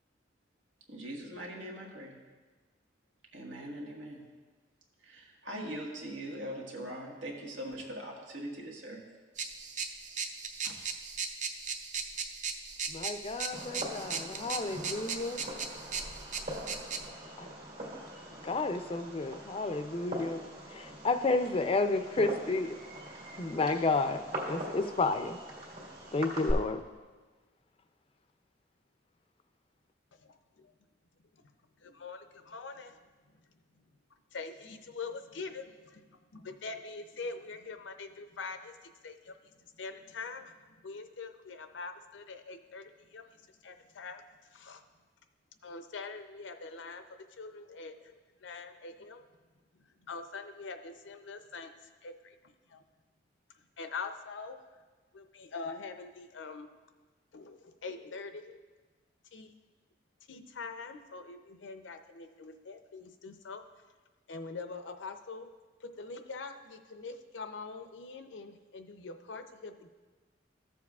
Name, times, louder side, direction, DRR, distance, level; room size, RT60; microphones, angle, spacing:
voice 1, 0.9-2.1 3.3-4.2 5.0-9.0 10.6-10.7, right 1 dB, 90° right, -1 dB, 1.5 m, -41 dB
sound 1, 9.4-17.1, right 5 dB, 40° right, 0.5 m, -38 dB
voice 2, 12.9-15.4 17.4-17.5 18.3-20.4 20.7-22.8 23.4-24.2 24.5-25.4 26.1-26.8, left 3 dB, 30° left, 8 dB, 0.4 m, -31 dB
Fireworks, 13.5-26.5, right 1 dB, 60° right, 2.0 m, -42 dB
voice 3, 31.8-32.9 34.3-35.8 36.3-38.7 39.0-39.3 39.8-40.5 40.8-43.2 43.6-44.2 44.5-44.8 45.6-47.9 48.4-49.2 50.1-51.7 52.0-52.3 52.7-52.8 53.8-54.6 55.1-56.7 57.3-58.6 59.3-59.5 60.3-63.6 64.3-65.5 66.0-69.9, left 4 dB, 85° left, 7 dB, 0.6 m, -43 dB
14.0 x 7.1 x 2.4 m, 1.3 s
head